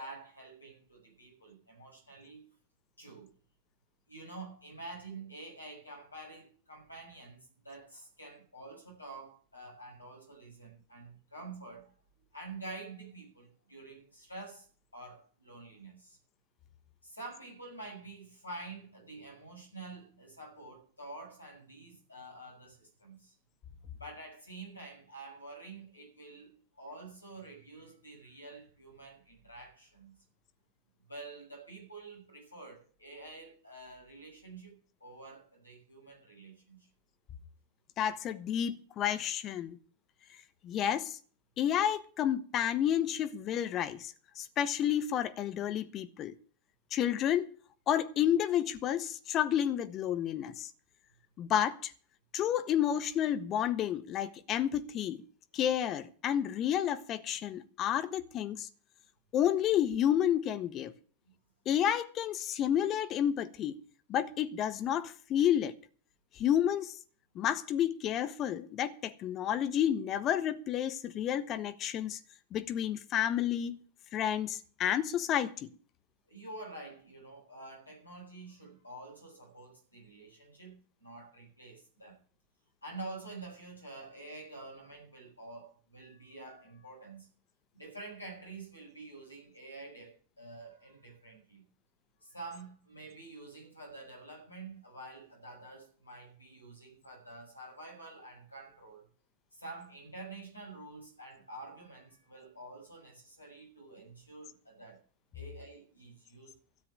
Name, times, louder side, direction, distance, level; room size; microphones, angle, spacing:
voice 1, 0.0-2.5 3.0-3.3 4.1-11.9 12.3-14.7 14.9-16.2 17.0-23.3 24.0-30.1 31.1-34.7 35.0-36.8 76.3-82.2 82.8-87.3 87.7-91.6 92.2-99.0 99.5-105.0 105.3-106.5, right 2 dB, 85° left, 7.0 m, -48 dB
voice 2, 38.0-39.8 40.6-41.2 41.6-46.3 46.9-47.5 47.9-50.7 51.4-51.9 52.3-55.2 55.5-58.7 59.3-60.9 61.6-63.7 64.1-65.7 66.3-67.0 67.3-72.2 72.5-73.8 74.1-75.7, left 10 dB, 30° left, 1.1 m, -30 dB
13.5 x 7.6 x 8.6 m
figure-of-eight pair, 90°, 0 cm